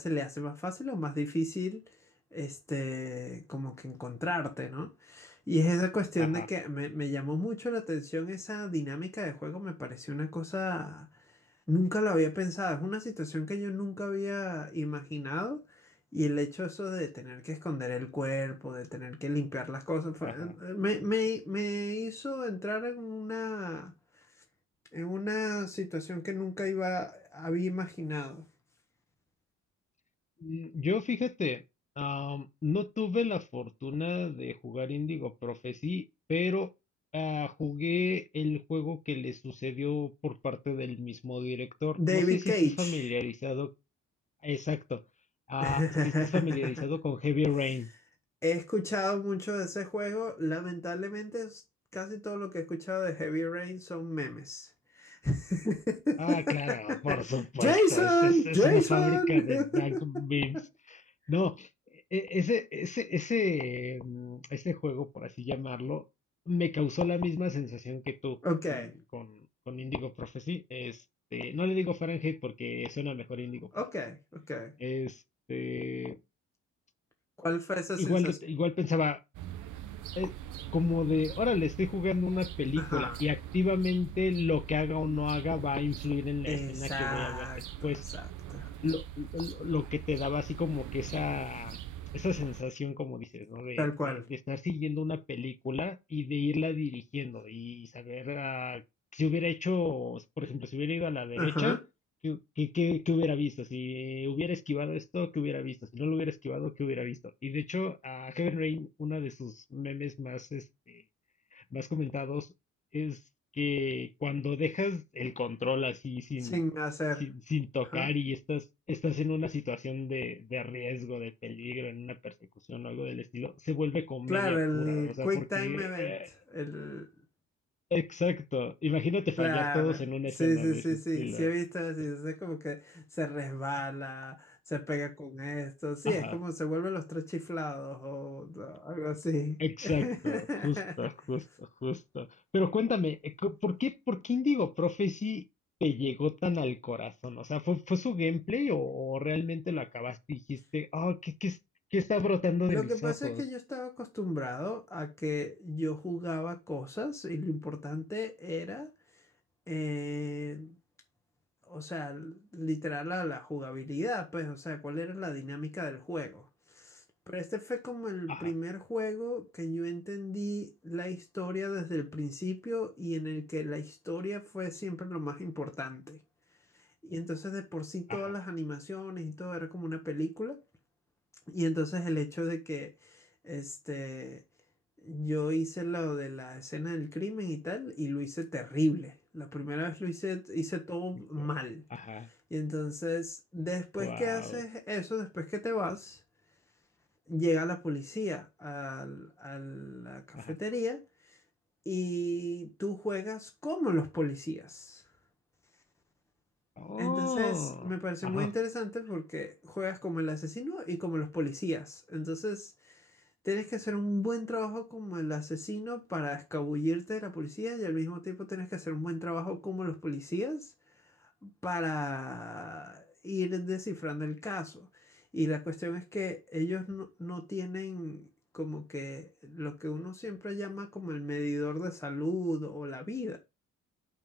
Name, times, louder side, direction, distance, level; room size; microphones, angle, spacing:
voice 1, 0.0-1.8 2.3-11.1 11.7-23.9 24.9-28.4 42.0-43.0 45.6-46.7 48.4-51.6 51.9-57.2 57.6-60.0 60.5-60.6 68.4-68.9 73.7-74.7 77.4-78.4 82.8-83.2 86.5-88.7 93.8-94.2 101.4-101.8 116.4-117.2 117.9-118.1 124.3-126.2 126.5-127.1 129.4-130.0 130.4-139.6 139.8-140.9 152.7-158.9 159.7-160.8 161.7-166.4 166.7-176.2 177.0-180.6 181.5-184.4 185.0-191.8 192.5-196.2 197.3-201.0 201.8-205.0 207.0-213.1 213.4-220.7 221.4-228.2 228.5-233.4, left 1 dB, 10° left, 1.4 m, -33 dB
voice 2, 30.4-31.6 32.0-36.7 37.1-43.7 44.4-45.0 45.5-47.9 56.2-60.6 60.9-61.0 61.3-61.7 62.1-66.0 66.5-68.4 68.7-68.8 69.1-69.4 69.7-71.0 71.3-73.7 74.8-75.2 75.5-76.2 78.0-79.2 80.2-80.3 80.7-87.5 87.8-88.0 88.8-91.8 92.1-98.8 99.1-101.8 102.2-111.0 111.5-112.5 112.9-113.2 113.5-116.6 117.2-122.3 122.7-126.3 127.9-130.8 131.1-131.5 136.1-136.4 139.6-142.3 142.5-145.4 145.8-151.6 151.9-153.4 168.3-168.5 178.1-178.2 191.9-192.3 194.0-194.6 200.4-200.5 206.8-207.9 208.2-208.5, left 4 dB, 25° left, 0.8 m, -32 dB
sound 1, 79.3-92.6, right 11 dB, 80° right, 0.9 m, -42 dB
5.7 x 5.6 x 5.3 m
cardioid pair, 90°, 30 cm